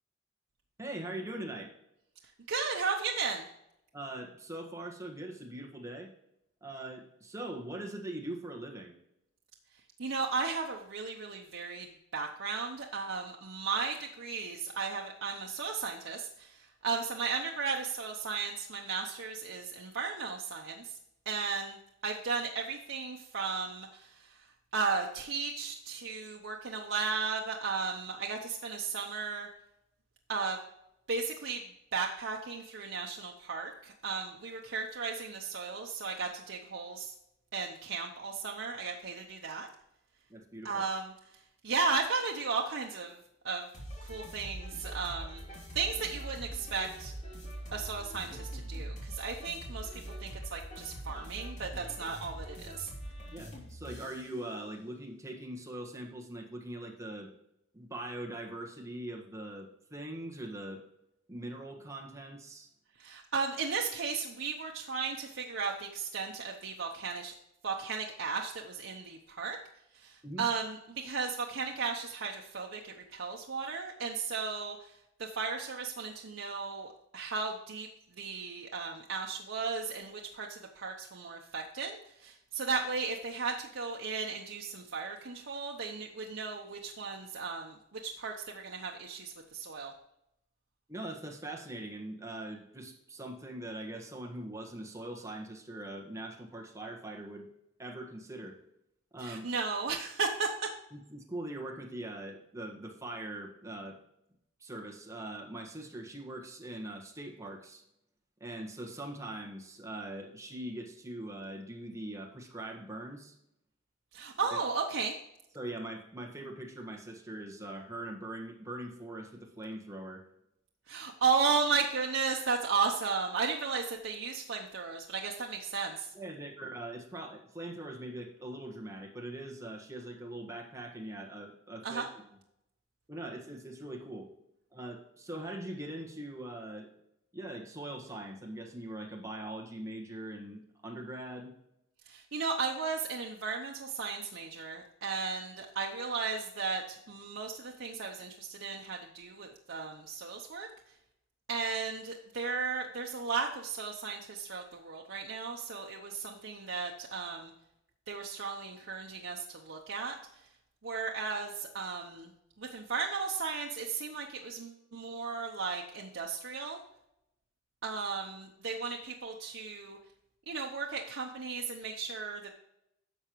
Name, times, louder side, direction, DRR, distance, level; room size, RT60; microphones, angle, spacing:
voice 1, 0.8-1.7 3.9-6.1 6.6-8.9 40.3-40.8 53.3-57.3 57.7-60.8 61.3-62.7 70.2-70.5 90.9-97.5 97.8-98.6 99.1-99.5 100.9-104.0 104.6-107.8 108.4-113.3 114.5-114.6 115.5-120.2 126.1-132.1 133.1-134.3 134.7-136.9 137.3-141.5, right 1 dB, 15° right, 0 dB, 1.5 m, -42 dB
voice 2, 2.5-3.5 10.0-11.9 12.1-20.9 21.3-24.4 24.7-29.5 30.3-30.6 31.1-31.6 31.9-37.1 37.5-39.7 40.6-41.1 41.6-43.2 43.4-43.7 44.0-45.4 45.7-47.1 47.7-52.9 63.0-67.3 67.6-69.6 69.9-74.9 75.2-77.9 78.2-89.9 99.2-100.5 114.1-115.1 120.9-126.1 131.8-132.1 142.1-150.7 151.5-157.5 158.1-160.2 160.8-162.3 162.6-166.8 167.8-170.0 170.5-172.5, right 5 dB, 75° right, 0 dB, 0.8 m, -35 dB
sound 1, 43.7-54.3, right 1 dB, 40° left, 2.8 m, -43 dB
11.0 x 6.8 x 3.0 m, 0.81 s
head